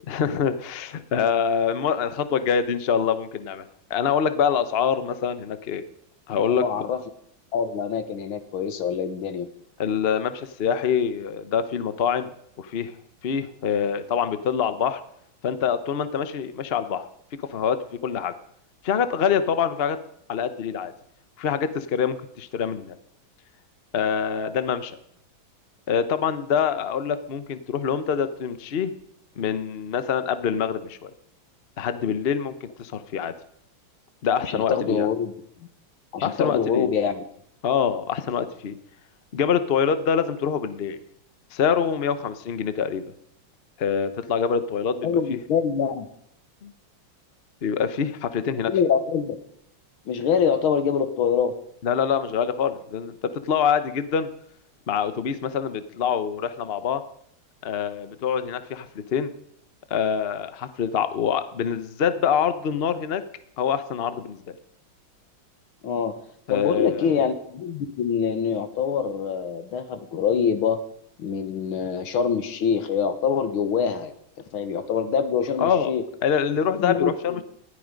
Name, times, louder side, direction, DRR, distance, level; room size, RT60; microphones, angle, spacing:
voice 1, 0.1-3.6 3.9-5.8 6.3-6.9 9.8-12.3 12.6-12.9 13.2-15.0 15.4-17.1 17.5-17.8 18.0-18.3 18.8-20.0 20.3-20.9 21.4-23.0 23.9-25.0 25.9-28.9 29.4-31.1 31.8-33.3 34.2-35.1 36.2-36.9 37.6-38.8 39.3-41.0 41.5-43.1 43.8-45.4 46.6-46.7 47.6-48.7 51.8-53.1 53.4-54.3 54.9-57.0 57.6-59.3 59.9-63.2 63.6-64.4 66.5-67.2 75.6-75.9 76.2-77.4, left 7 dB, 45° left, 11 dB, 0.7 m, -25 dB
voice 2, 6.6-7.0 7.5-9.5 34.5-35.3 36.1-37.2 45.0-46.1 48.7-49.3 50.1-51.5 65.8-66.2 66.5-70.8 71.2-74.1 74.5-76.0 76.8-77.4, left 7 dB, 85° left, 10 dB, 2.1 m, -25 dB
19.0 x 13.5 x 5.3 m, 0.73 s
omnidirectional pair, 2.2 m